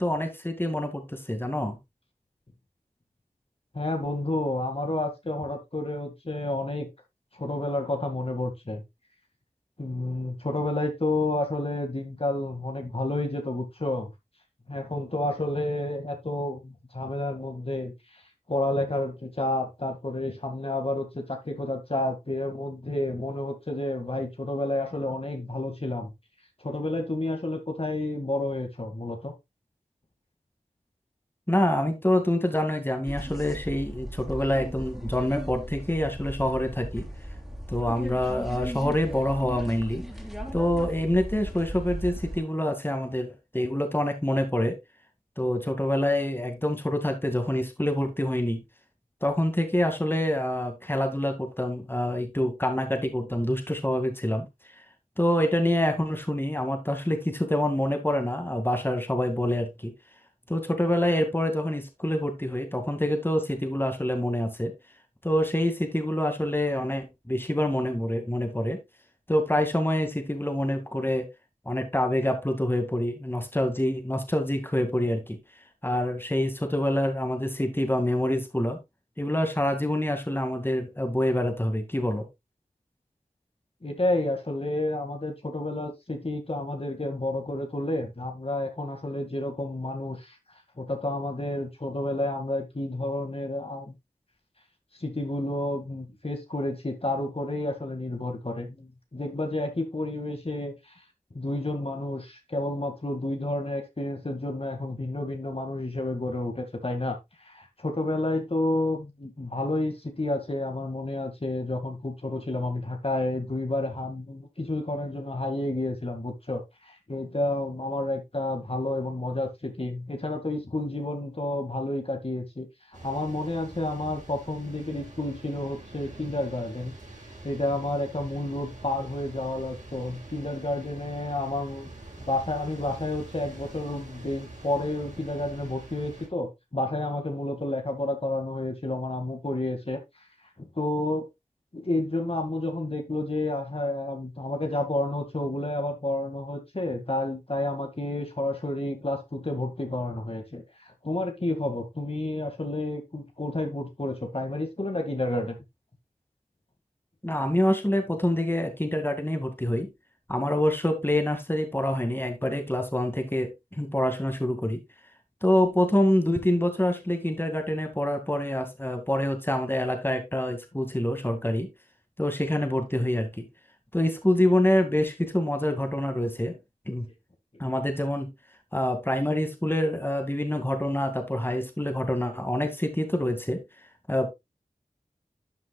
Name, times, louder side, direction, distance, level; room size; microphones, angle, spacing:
voice 1, 0.0-1.8 31.5-37.1 37.7-40.0 40.5-44.8 45.4-48.6 49.2-54.5 55.2-59.9 60.5-64.7 65.2-68.8 69.3-71.3 71.7-75.4 75.8-78.8 79.2-82.2 157.2-159.9 160.3-164.8 165.4-171.7 172.2-173.4 173.9-176.6 176.9-177.1 177.6-178.3 178.7-183.6 184.1-184.3, left 1 dB, 15° left, 2.2 m, -26 dB
voice 2, 3.7-6.9 7.4-8.8 9.8-14.1 14.7-18.2 18.5-26.1 26.6-29.3 83.8-90.4 90.8-93.9 95.0-100.9 101.3-126.9 127.2-131.9 132.2-140.0 140.6-141.3 141.7-155.6, left 2 dB, 45° left, 2.1 m, -30 dB
sound 1, 33.1-42.4, equal, 5° right, 3.6 m, -37 dB
sound 2, 122.9-136.3, right 2 dB, 60° right, 5.1 m, -45 dB
12.5 x 7.5 x 2.4 m
wide cardioid pair, 50°, 14 cm